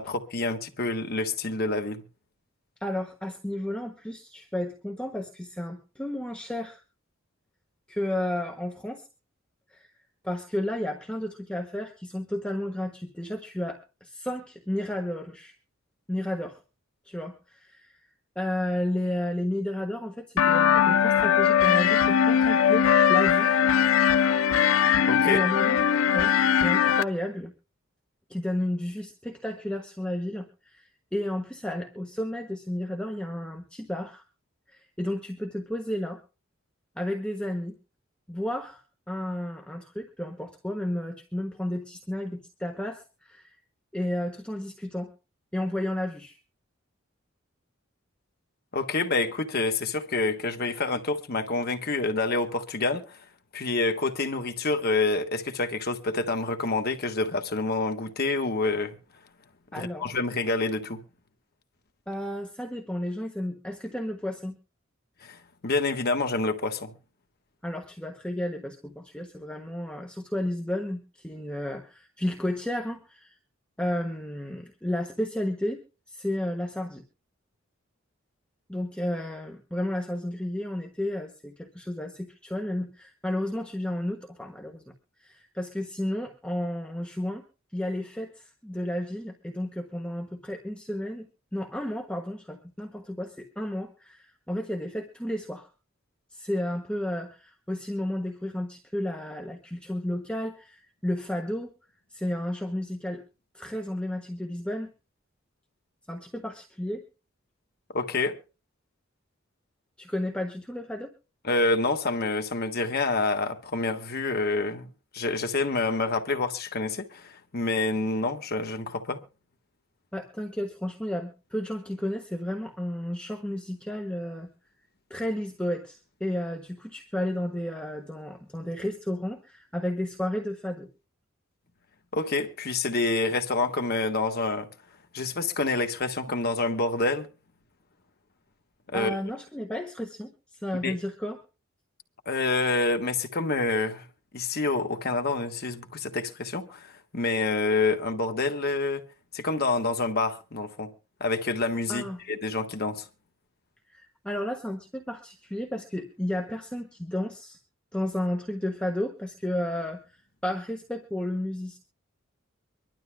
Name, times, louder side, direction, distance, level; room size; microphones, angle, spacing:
voice 1, 0.0-2.0 25.1-25.4 48.7-53.2 53.5-59.0 59.7-61.0 65.2-66.9 107.9-108.4 111.4-114.9 115.1-119.2 132.1-134.7 135.1-137.3 138.9-139.1 140.8-140.9 142.2-144.1 144.3-149.0 149.3-150.9 151.2-153.1, left 3 dB, 50° left, 1.3 m, -27 dB
voice 2, 2.8-6.8 7.9-9.1 9.7-9.9 10.2-15.5 16.1-16.6 17.0-18.0 18.3-23.6 25.2-27.5 28.3-34.2 34.7-36.2 37.0-37.8 38.3-43.5 43.9-45.1 45.5-46.4 59.7-60.1 62.1-64.5 67.6-73.3 73.8-75.8 76.1-77.0 78.7-84.9 85.2-87.4 87.7-91.3 91.5-95.7 96.3-101.7 102.1-103.2 103.5-104.9 106.1-107.0 110.0-111.1 120.1-124.5 125.1-130.9 138.9-140.3 140.6-141.4 151.9-152.2 153.9-157.6 157.9-161.8, left 1 dB, 5° left, 1.3 m, -32 dB
sound 1, 20.4-27.0, left 8 dB, 90° left, 0.6 m, -20 dB
24.0 x 12.0 x 2.2 m
head